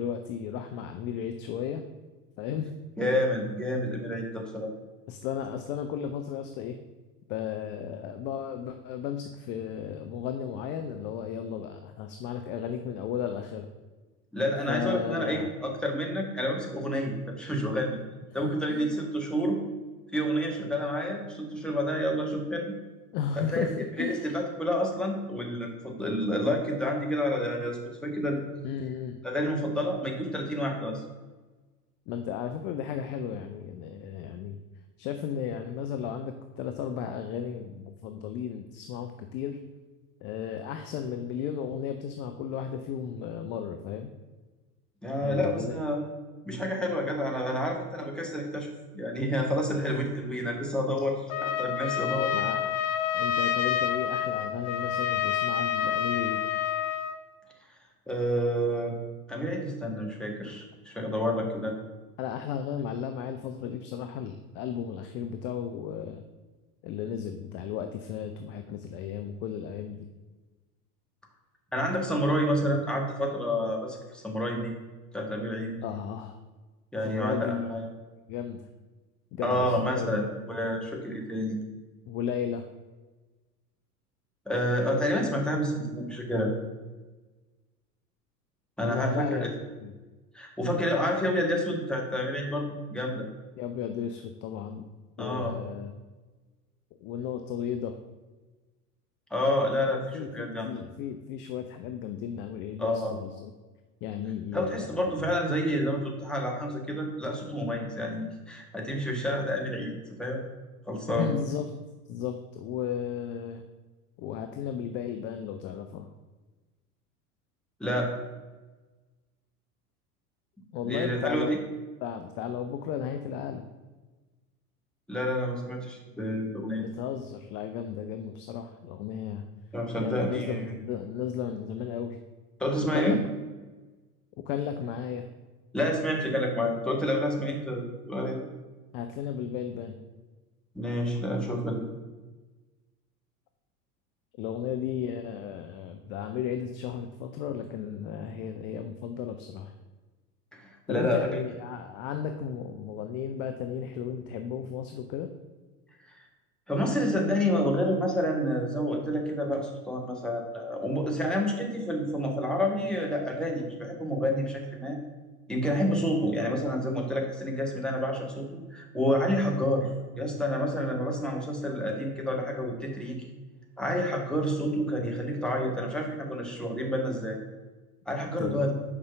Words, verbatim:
دلوقتي راح مع امير عيد شويه، فاهم. جامد جامد امير عيد ده بصراحه. اصل انا اصل انا كل فتره يا اسطى ايه، ب... ب... ب... بمسك في مغني معين، اللي هو يلا بقى هسمع لك اغانيك من اولها لاخرها. لا لا، ف انا عايز اقول لك ان انا ايه اكتر منك، انا بمسك اغنيه مش مش بغني. انت ممكن تلاقيني ست شهور في اغنيه شغاله معايا، ست شهور بعدها يلا شوف فيلم. فتلاقي البلاي ليست بتاعتي كلها اصلا، والمفضل اللايك اللي عندي كده على سبوتيفاي كده، أمم. الاغاني المفضله ما يجوش ثلاثين واحده بس. ما انت على فكره دي حاجه حلوه يعني، يعني شايف ان يعني مثلا لو عندك تلات اربع اغاني مفضلين تسمعهم كتير، آه، احسن من مليون اغنيه بتسمع كل واحده فيهم آه، مره، فاهم. آه يعني لا بس الاغنيه. آه مش حاجه حلوه يا جدع. انا انا عارف انت، انا بكسل اكتشف يعني. خلاص الحلوين حلوين، انا لسه هدور، اتعب نفسي وادور. مع انت طب انت ايه احلى اغاني مثلا بتسمعها لامير عيد؟ آه امير عيد، استنى مش فاكر مش فاكر ادور لك كده. انا احلى اغاني معلقه معايا الفتره دي بصراحه الالبوم الاخير بتاعه، آه، اللي نزل بتاع الوقت فات وحكمه الايام وكل الايام دي. انا عندك ساموراي مثلا، قعدت فتره ماسك في الساموراي دي بتاعت امير عيد، اه، يعني ساموراي معلقه دي معايا. جامده، جامده اه ساموراي دي. مثلا، ومش فاكر ايه تاني. وليلى. آه آه، تقريبا سمعتها بس نسيت مش فاكرها. انا لا ها- لا فاكر يا الاسم. وفاكر عارف يا ابيض يا اسود بتاعت امير عيد برضو جامده. يا ابيض واسود طبعا. و... اه والنقطه بيضاء. اه لا لا، في شويه في حاجات في جامده. في في في شويه حاجات جامدين لامير عيد يا اسطى اه بالذات يعني. لو تحس برضو آه، فعلا زي زي ما انت قلت على حمزه كده، لا صوته مميز يعني. هتمشي في الشارع ده امير عيد، فاهم. خلصان. بالظبط بالظبط. و... وهات لنا بالباقي البان لو تعرفها. لا، والله دي بتاع حلوه دي. لو بتاع بتاع لو بكره نهايه العالم. لا لا لا، ما سمعتش ال- الاغنيه دي. بتهزر؟ لا جامده جامده بصراحه الاغنيه. لا يعني نازله صدقني. نازله من زمان قوي. انت قلت اسمها وكان لك ايه؟ وكان لك معايا. لا سمعت كان لك معايا، انت قلت اللي قبلها اسمها ايه؟ انت بتقول عليها؟ هات لنا بالباقي البان. ماشي، لا اشوفها دي. الأغنية دي آه، بتاع أمير عيد اتشهرت فترة، لكن آه، هي هي مفضلة بصراحة. طب لا أنت لا اغاني. يعني ع- عندك م- مغنيين بقى تانيين حلوين بتحبهم في مصر وكده؟ فمصر صدقني غير مثلا زي ما قلت لك كده بقى سلطان مثلا. وم- بس يعني أنا مشكلتي في ال- في في العربي، لا اغاني مش بحب مغني بشكل ما. يمكن احب صوته، يعني مثلا زي ما قلت لك حسين الجسمي ده انا بعشق صوته. وعلي حجار يا اسطى، انا مثلا لما بسمع مسلسل قديم كده ولا حاجه والتتر يجي، علي حجار صوته كان يخليك تعيط. انا مش عارف احنا كناش واخدين بالنا ازاي. علي حجار ده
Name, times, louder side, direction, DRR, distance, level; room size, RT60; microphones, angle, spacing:
voice 1, 0.0-1.8 2.4-2.7 5.1-6.8 7.3-13.7 14.7-15.5 18.4-19.0 23.1-24.3 28.6-29.2 32.1-34.6 35.0-39.6 40.2-44.1 45.2-45.8 49.8-49.9 52.3-52.9 53.1-56.4 62.2-66.2 66.8-70.1 75.8-76.4 77.0-77.8 78.3-78.6 79.3-80.3 82.1-82.6 88.9-89.9 93.6-94.8 95.2-95.9 97.0-98.0 100.1-103.5 104.0-105.2 111.1-111.7 112.1-113.6 114.2-116.1 120.7-121.5 122.0-123.6 126.8-129.4 130.0-132.2 132.8-133.2 134.5-135.3 138.9-140.0 144.4-149.7 150.9-155.3 178.4-178.6, left 8 dB, 25° left, 7 dB, 0.4 m, -34 dB
voice 2, 3.0-4.7 14.3-18.0 18.3-19.6 20.1-22.7 23.4-23.7 24.0-28.4 29.2-31.0 45.0-46.0 46.4-48.7 48.9-52.3 58.1-58.9 59.3-61.7 71.7-74.7 75.1-75.7 76.9-77.9 79.4-81.6 84.5-86.5 88.8-89.5 90.3-93.2 95.2-95.5 99.3-100.7 102.8-103.1 104.5-110.4 110.9-111.3 117.8-118.1 120.8-121.6 125.1-126.8 129.7-130.7 132.6-133.2 135.7-138.5 140.7-141.8 150.5-151.4 156.7-165.0 165.5-169.9 170.2-173.3 173.8-177.4 178.1-178.7, equal, ahead, 0 dB, 1.5 m, -29 dB
Trumpet, 51.3-57.2, left 9 dB, 55° left, 0.7 m, -28 dB
6.6 x 5.0 x 5.6 m, 1.2 s
figure-of-eight pair, 85°, 47 cm